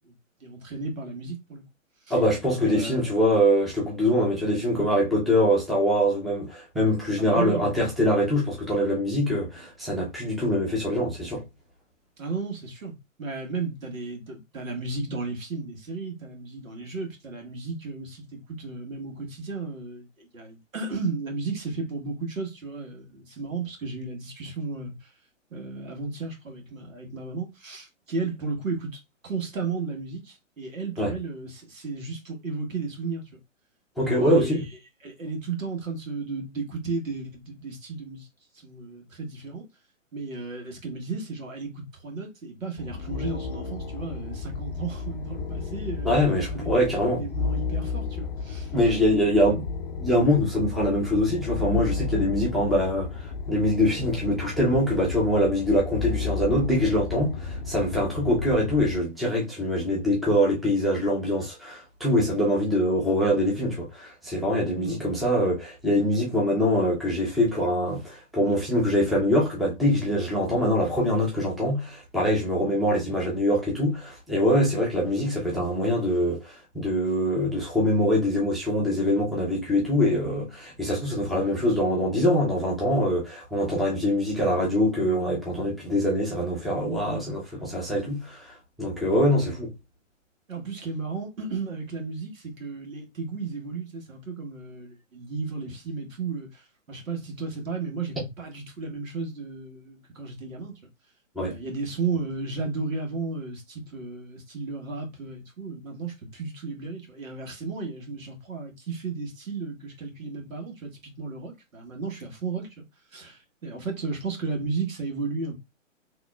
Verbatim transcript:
tu es entraîné par la musique pour le coup. Ah bah je pense que des films, tu vois, euh, je te coupe deux secondes, hein, mais tu vois des films comme Harry Potter, euh, Star Wars, ou même, même plus général, euh, Interstellar et tout, je pense que t'enlèves la musique, euh, ça n'a plus du tout le même effet sur les gens, c'est sûr. Ah non, non, c'est sûr. Bah, même, t'as des, t'as la musique dans les films, des séries, t'as la musique dans les jeux, puis t'as la musique euh, aussi que t'écoutes euh, même au quotidien. euh, y a- y a- La musique, c'est fait pour beaucoup de choses, tu vois. euh, C'est marrant parce que j'ai eu la discussion euh, euh, avant-hier, je crois, avec ma, avec ma maman, qui, elle, pour le coup, écoute constamment de la musique. Et elle, pour Ouais. elle, euh, c'est c'est juste pour évoquer des souvenirs, tu vois. Ok, ouais aussi. Et elle, elle est tout le temps en train de se, de- d'écouter des, des- des styles de musique qui sont euh, très différents. Mais euh, ce qu'elle me disait, c'est genre, elle écoute trois notes et paf, elle est replongée dans son enfance, tu vois, euh, cinquante ans dans le passé, Ouais, mais je euh, avec, ouais, avec carrément. des moments hyper forts, tu vois. Mais il y a, il y a- il y a un il y a un monde où ça me fera la même chose aussi, tu vois. Enfin, moi, je sais qu'il y a des musiques, par exemple, bah, des musiques de films qui me touchent tellement que, bah, tu vois, moi, la musique de La Comté du Seigneur des Anneaux, dès que je l'entends, ça me fait un truc au cœur et tout, et je direct, je m'imagine les décors, les paysages, l'ambiance, tout, et ça me donne envie de regarder les films, tu vois. C'est vraiment, il y a des musiques comme ça. euh, Il y a une musique, moi, maintenant, euh, que j'ai fait pour un, pour mon film que j'avais fait à New York, bah, dès que je, l'ai- je l'entends, maintenant, la première note que j'entends, pareil, je me remémore les images à New York et tout. Et ouais, c'est vrai que la musique, ça peut être un moyen de de, de se remémorer des émotions, des événements qu'on a vécu et tout. Et, euh, et ça se trouve, ça nous fera la même chose dans, dans dix ans, hein, dans vingt ans. Euh, on entendra une vieille musique à la radio qu'on n'avait pas entendue depuis des années. Ça va nous faire waouh, ça nous fait penser à ça et tout. Donc, euh, ouais, ouais, non, c'est fou. Et en plus, ce qui est marrant avec la musique, c'est que les, tes goûts, ils évoluent, tu sais, c'est un peu comme euh, les livres, les films et tout. euh. Moi, je sais pas si toi c'est pareil, mais moi, j'aime pas du tout la même chose de... que quand j'étais gamin, tu vois. Euh, Ouais. Il y a des sons, euh, j'adorais avant, euh, ce type, euh, style le rap euh, et tout. euh, Maintenant, je peux plus du tout les blairer, tu vois. Et inversement, et je me surprends à kiffer des styles que je calculais même pas avant, tu vois. Typiquement le rock, bah, maintenant, je suis à fond rock, tu vois. Et en fait, euh, je pense que la musique, ça évolue un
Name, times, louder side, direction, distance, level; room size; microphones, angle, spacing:
voice 1, 0.4-1.6 2.1-2.2 2.5-3.1 7.2-7.6 12.2-25.1 25.5-33.2 34.0-34.6 35.0-38.3 38.5-39.7 40.1-46.1 46.5-46.7 47.0-48.7 64.8-65.0 81.3-81.9 90.5-100.7 101.4-112.7 113.1-115.5, right 4 dB, 85° right, 1.6 m, -34 dB
voice 2, 2.1-11.4 31.0-31.1 34.0-34.7 46.0-47.2 48.7-49.7 50.0-89.7 101.4-101.6, equal, ahead, 0.7 m, -24 dB
sound 1, 42.8-59.0, left 4 dB, 45° left, 0.5 m, -33 dB
3.9 x 3.0 x 2.4 m
hypercardioid pair, 140°, 39 cm